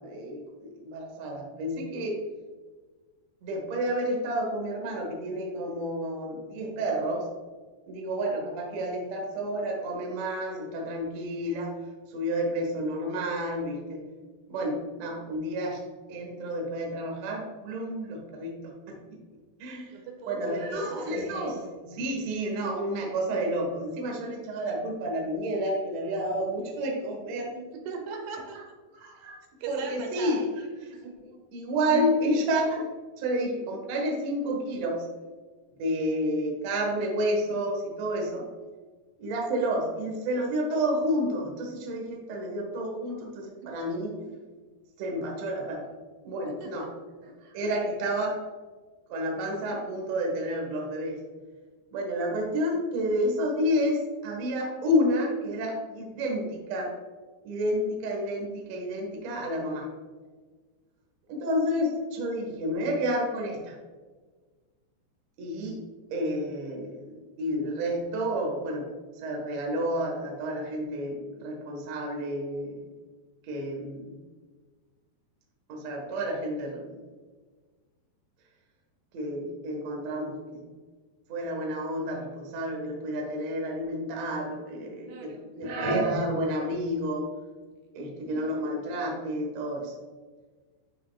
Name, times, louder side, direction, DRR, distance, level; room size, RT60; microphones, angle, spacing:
voice 1, 0.0-2.2 3.4-7.3 7.9-11.8 12.1-14.0 14.5-15.8 16.1-19.0 19.6-19.9 20.3-27.5 29.0-29.4 29.7-30.4 31.5-32.8 33.2-35.0 35.8-38.5 39.2-44.1 45.0-45.9 46.2-46.9 47.2-48.4 49.1-51.2 51.9-56.9 57.4-59.9 61.3-63.7 65.4-65.8 66.1-68.9 69.2-72.8 73.5-74.1 75.7-77.0 79.1-80.6 81.3-87.3 87.9-89.9, equal, 60° right, 0 dB, 1.8 m, -30 dB
voice 2, 19.9-21.3 27.5-28.7 29.6-30.4 30.9-31.3 43.6-43.8 46.5-46.9 85.1-85.6, right 5 dB, 80° right, 3 dB, 2.8 m, -40 dB
11.0 x 4.6 x 2.3 m, 1.4 s
omnidirectional pair, 4.8 m